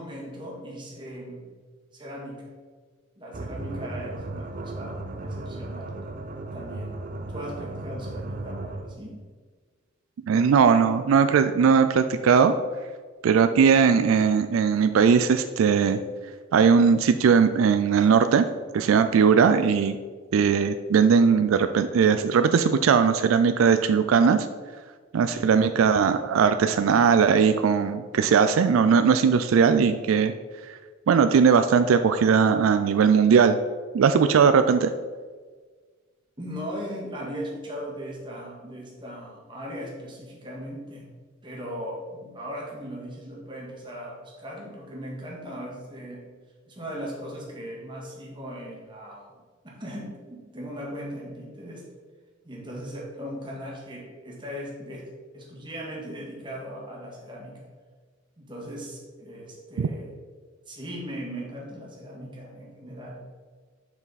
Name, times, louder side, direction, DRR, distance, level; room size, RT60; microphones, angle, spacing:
voice 1, 0.0-1.4 1.9-2.5 3.2-5.9 6.5-6.9 7.3-9.2 25.3-25.5 36.4-41.1 41.4-46.2 46.7-49.3 49.6-51.8 52.4-55.1 55.3-57.7 58.4-60.1 60.7-63.2, equal, 25° right, -3 dB, 1.8 m, -38 dB
sound 1, 3.3-9.0, right 2 dB, 40° right, 0.6 m, -36 dB
voice 2, 10.3-12.5 13.2-16.0 16.5-18.5 18.7-20.0 20.3-24.5 25.1-30.3 31.1-33.6 33.9-34.9 59.8-59.9, right 6 dB, 80° right, 10 dB, 0.3 m, -19 dB
7.0 x 5.6 x 4.0 m, 1.5 s
head